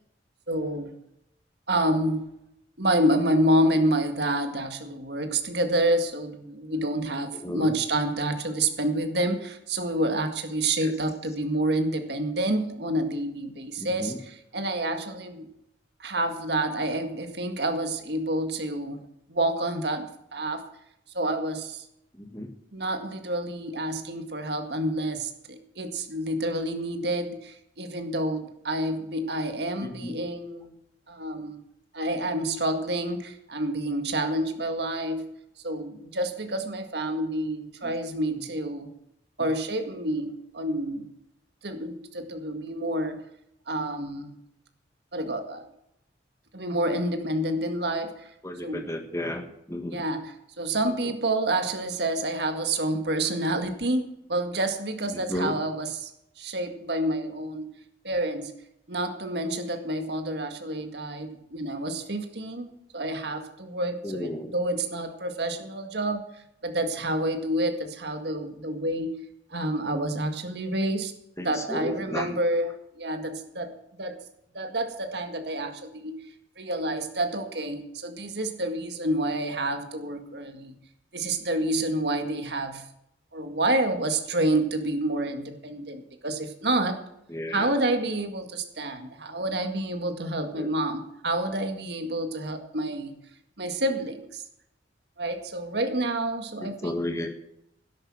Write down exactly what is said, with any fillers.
So um, my, my my mom and my dad actually works together, so we don't have much time to actually spend with them. So we were actually shaped up to be more independent on a daily basis, and I actually have that. I I I think I was able to walk on that path. So I was not literally asking for help unless it's literally needed, even though I be, I am being um, I am struggling, I'm being challenged by life. So just because my family tries me to or shape me on to, to, to be more um, what do you call that? To be more independent in life. More So independent, yeah. Mhm. yeah. So some people actually says I have a strong personality. Well, just because that's how I was shaped by my own parents. Not to mention that my father actually died when I was fifteen. So I have to work. So it, though it's not professional job, but that's how I do it. That's how the the way um, I was actually raised. I That I see. remember. Yeah, that's that that's that, that's the time that I actually realized that okay, so this is the reason why I have to work early. This is the reason why they have or why I was trained to be more independent, because if not, how Yeah. would I be able to stand? How would I be able to help my mom? How would I be able to help my my siblings? Right? So right now, so I think Totally.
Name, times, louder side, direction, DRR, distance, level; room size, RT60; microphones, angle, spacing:
voice 1, 0.5-0.9 1.7-2.3 2.8-15.5 16.0-19.0 19.3-20.6 21.1-21.8 22.7-30.8 31.1-31.6 31.9-35.2 35.6-38.9 39.4-41.1 41.6-43.2 43.7-44.4 45.1-45.7 46.5-48.3 48.6-48.9 49.9-50.2 50.6-56.1 56.4-57.7 58.0-58.6 58.9-62.7 62.9-66.2 66.6-69.1 69.5-71.1 71.4-72.7 73.0-74.2 74.5-76.2 76.6-80.7 81.1-82.8 83.3-87.0 87.5-93.1 93.6-94.4 95.2-97.0, right 1 dB, 65° right, 6 dB, 2.0 m, -28 dB
voice 2, 7.3-7.8 10.8-10.9 13.8-14.2 22.1-22.5 29.8-30.1 37.8-37.9 48.4-49.4 49.7-50.0 51.0-51.1 55.1-55.5 64.0-64.5 71.4-72.4 87.3-87.7 90.5-90.7 96.6-97.3, left 1 dB, 15° left, 5 dB, 1.7 m, -33 dB
13.0 x 10.5 x 6.2 m, 0.77 s
head